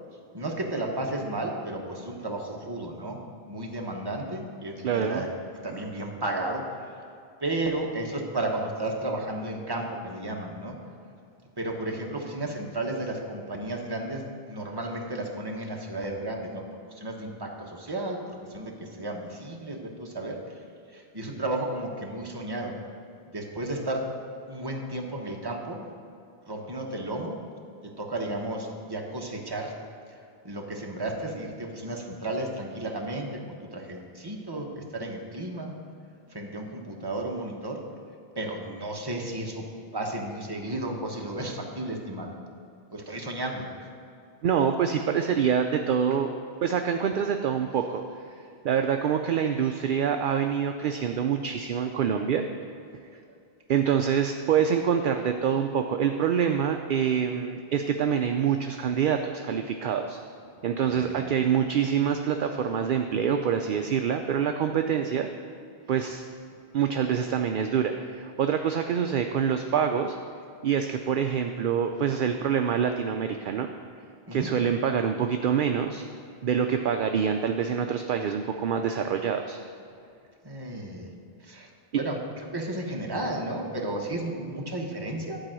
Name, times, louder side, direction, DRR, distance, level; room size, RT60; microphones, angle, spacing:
voice 1, 0.3-3.2 3.5-5.3 5.6-6.6 7.4-10.7 11.6-20.6 20.9-22.7 23.3-24.0 24.5-25.8 26.5-27.4 27.8-29.7 30.4-35.7 36.3-37.8 38.3-39.7 39.9-42.3 42.9-43.6 60.8-61.3 74.3-74.5 80.4-81.1 81.4-85.4, right 1 dB, 25° right, 0 dB, 1.1 m, -33 dB
voice 2, 4.8-5.2 44.4-46.3 46.6-48.0 48.6-52.4 53.7-60.2 60.6-65.3 65.9-66.2 66.7-70.1 70.6-73.7 74.3-76.0 76.4-79.6, right 7 dB, 60° right, 5 dB, 0.6 m, -26 dB
11.5 x 4.8 x 7.6 m, 2.5 s
omnidirectional pair, 1.1 m